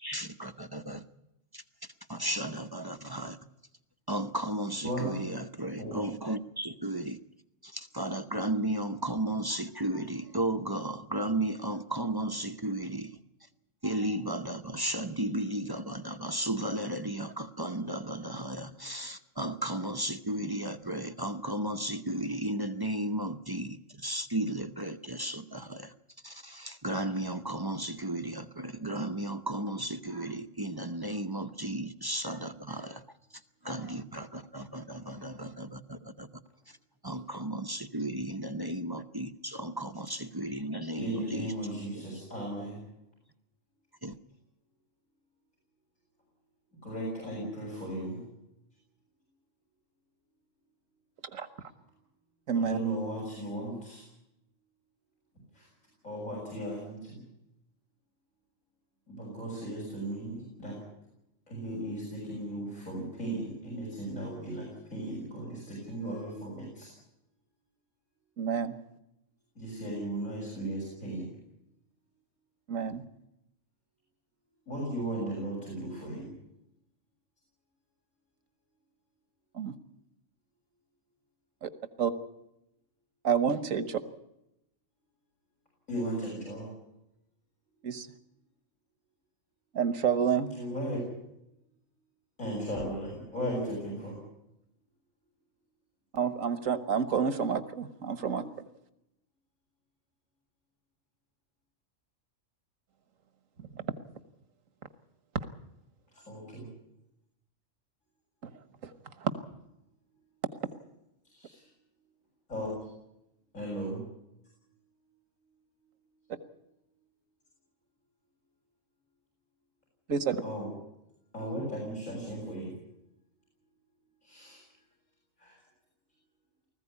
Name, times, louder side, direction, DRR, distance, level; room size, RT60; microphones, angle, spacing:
voice 1, 0.0-1.0 1.5-1.6 2.1-3.4 4.1-7.2 7.6-13.2 13.8-25.9 26.2-33.0 33.6-36.3 36.7-36.8 37.0-41.5 42.0-42.1 44.0-44.1, right 1 dB, 25° right, 8 dB, 0.6 m, -34 dB
voice 2, 4.8-5.2 5.8-5.9 41.0-42.8 46.8-48.2 52.5-54.0 55.5-55.7 56.0-57.2 59.1-60.8 61.5-66.9 69.6-71.3 74.7-76.3 85.9-86.7 90.3-91.0 92.4-94.2 106.1-106.7 111.3-111.7 112.5-112.9 113.5-114.0 120.4-120.7 121.3-122.7 124.2-124.6 125.4-125.6, right 1 dB, 80° left, -4 dB, 7.1 m, -36 dB
voice 3, 52.5-52.8 68.4-68.7 72.7-73.0 79.5-79.7 81.6-81.7 82.0-82.1 83.2-84.0 87.8-88.1 89.7-90.5 96.1-98.4 108.8-108.9 109.2-109.3 120.1-120.4, right 7 dB, 80° right, 11 dB, 1.7 m, -29 dB
20.0 x 15.0 x 9.7 m, 0.87 s
omnidirectional pair, 1.4 m